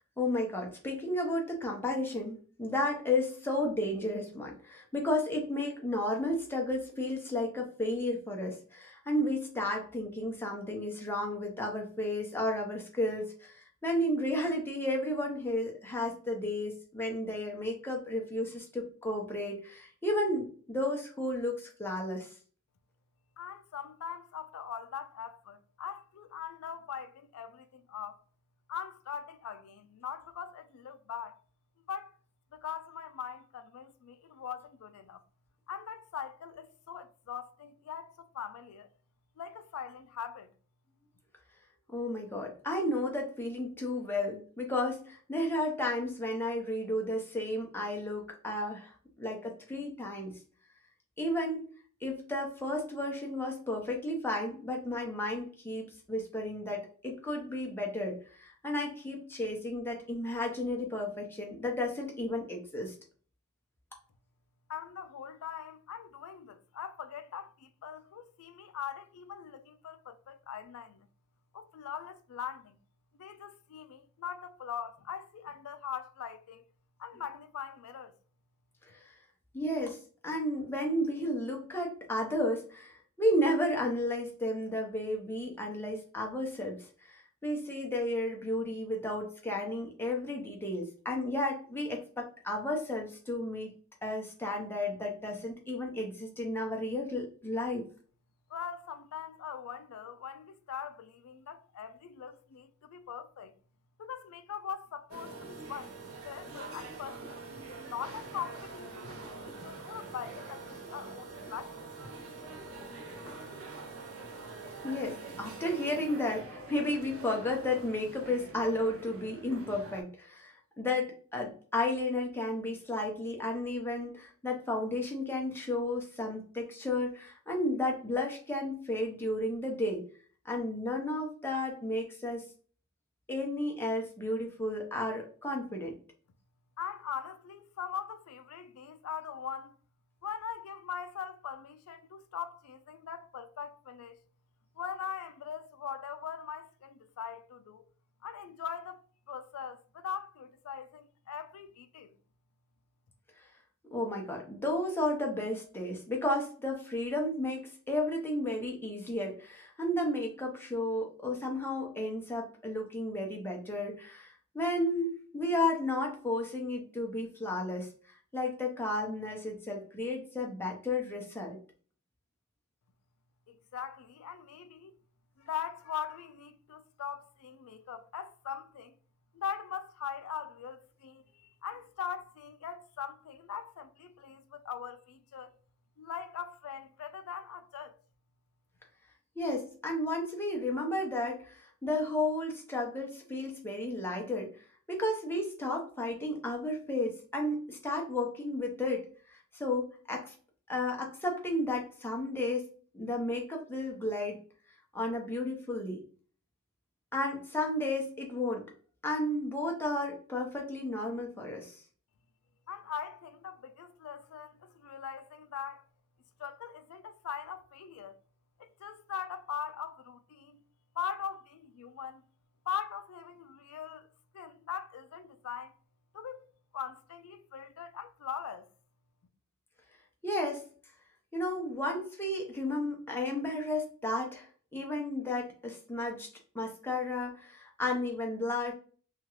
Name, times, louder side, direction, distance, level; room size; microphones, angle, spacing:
voice 1, 0.2-22.3 41.9-50.3 51.2-51.6 52.0-62.9 78.9-79.0 79.5-93.7 94.0-97.9 114.8-130.0 130.4-132.5 133.3-135.9 153.9-167.9 168.3-171.6 189.4-194.5 194.9-200.3 200.7-202.7 202.9-204.4 204.9-206.0 207.1-208.6 209.0-211.8 230.2-230.6 231.3-236.3 236.5-238.7, left 1 dB, 10° left, 0.6 m, -33 dB
voice 2, 23.4-28.2 28.7-31.4 31.9-32.1 32.5-35.2 35.7-38.9 39.4-40.5 64.7-71.1 71.5-72.8 73.2-76.6 77.0-78.1 98.5-103.5 104.0-106.0 106.2-107.4 107.9-112.0 136.8-139.7 140.2-144.2 144.8-147.9 148.2-152.1 173.5-174.9 175.4-178.9 179.3-181.2 181.6-185.6 186.0-187.9 212.7-215.8 216.4-218.2 218.6-220.6 221.0-222.2 222.7-224.1 224.3-225.8 226.1-226.5 226.7-228.7, left 8 dB, 85° left, 0.3 m, -41 dB
sound 1, 105.1-120.0, right 3 dB, 70° right, 0.6 m, -45 dB
2.9 x 2.3 x 3.0 m
head